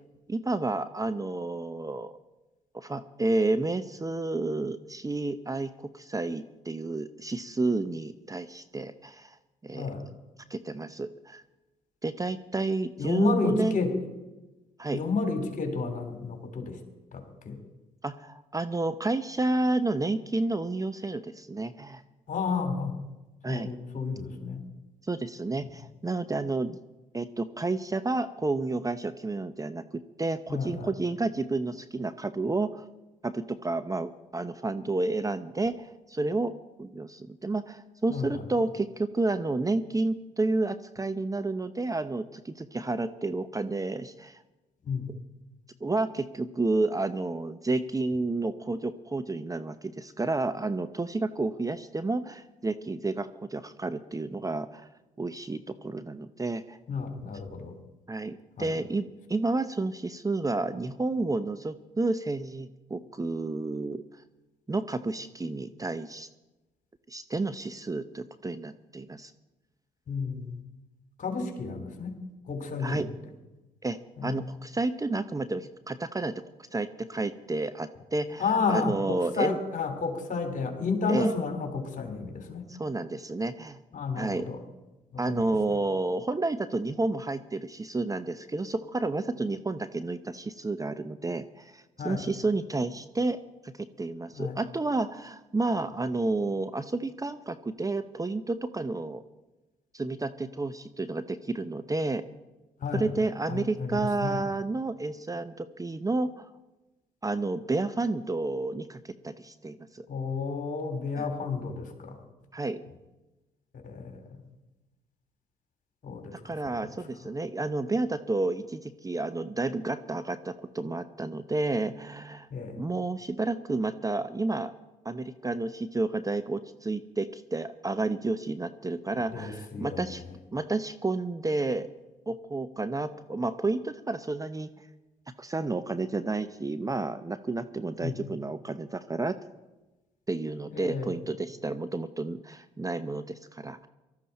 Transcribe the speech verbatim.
今は、あの、ファえー エムエスシーアイ 国債っていう指数に対して、えーはかけてます。で、だいたいい。15 401年、系、はい。よんまるいち系とは何のことでしたっけ？あ、あの、会社の年金の運用制度ですね。ああ、はそうい。いう、そういうんですね。そうですね。なので、あの、えっと、会社がこう運用会社を決めるのではなくて、個はい人個は人が自分の好きな株を、株とか、まあ、あの、ファンドを選んで、それを運用する。で、まあ、そうい。すはいるはい。と、結局、あの、年金という扱いになるので、あの、月々払っているお金うん。は結局、あの、税金の控除、控除になるわけですから、あの、投資額を増やしても、税金、税額控除がかかるっていうのが美味しいところなので、な、なるほど。はい。で、はい。い今はその指数は日本を除く先進国の株式に対し、しての指数ということになっています。うん。株式なんですね。国債じゃはない。くて。え、うあの、ん。国債っていうのはあくまでもカタカナで国債って書いてあって、あああ、国の、債、え、あ、国債で、インターナショえ、ナルな国債の意味ですね。そうなんですね。あ、なるはほい。ど。わあかりました。の、本来だと日本も入っている指数なんですけど、そこからわざと日本だけ抜いた指数があるので、そのは指数に対してかけていまい。す。はあい。とは、まあ、あの、遊び感覚でポイントとかの積み立て投資というのができるので、それでアメリあ、ありますね。カの エスアンドピー の、あの、ベアファンドにかけたりしています。おー、ベアファンドですか。はい。えー、そうでだすか、かそうら、でそうすでか。すね。あの、ベアだと一時期、あの、だいぶガッと上がったこともあったので、えもうしばらくまた、今、アメリカの市場がだいぶ落ち着いてきて、上がり調子になってるかー、ら、ですまよたし、ね。また仕込んでおこうかな。まあ、ポイントだからそんなにたくさんのお金じゃないし、まあ、なくなってもう大丈夫ん。なお金だからっていうので、ポイントえでしたらもともとないものですから。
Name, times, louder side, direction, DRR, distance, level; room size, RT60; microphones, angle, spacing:
voice 1, 0.3-2.1 2.7-9.4 9.6-9.9 10.5-11.4 12.0-13.8 14.8-15.0 18.0-22.0 23.4-23.7 25.1-26.8 27.1-32.8 33.2-36.5 36.8-44.4 45.8-54.9 55.2-56.8 58.1-64.0 64.7-66.3 67.1-69.3 72.8-73.1 73.8-76.4 76.7-79.6 81.1-81.3 82.7-83.8 84.2-84.5 85.2-99.2 99.9-102.2 102.9-106.5 107.2-110.1 111.2-111.3 112.5-112.8 116.4-122.5 122.8-124.7 125.0-130.2 130.5-131.9 132.3-134.7 135.4-139.4 140.3-143.9, right 2 dB, 20° right, 11 dB, 0.8 m, -31 dB
voice 2, 9.7-10.0 13.0-13.9 14.9-16.8 17.1-17.6 22.3-23.0 23.5-24.6 30.5-30.9 38.1-38.4 44.9-45.1 56.9-57.8 58.6-58.7 70.1-70.6 71.2-72.2 72.5-73.0 74.2-74.5 78.4-82.6 83.9-84.6 85.2-85.8 92.0-92.3 94.3-94.6 102.8-103.1 103.5-104.4 110.1-112.2 113.8-114.4 116.0-116.9 122.5-122.9 129.3-130.3 138.0-138.2 140.7-141.1, left 4 dB, 50° left, 4 dB, 3.6 m, -31 dB
18.5 x 13.5 x 4.3 m, 1.0 s
hypercardioid pair, 55°, 17 cm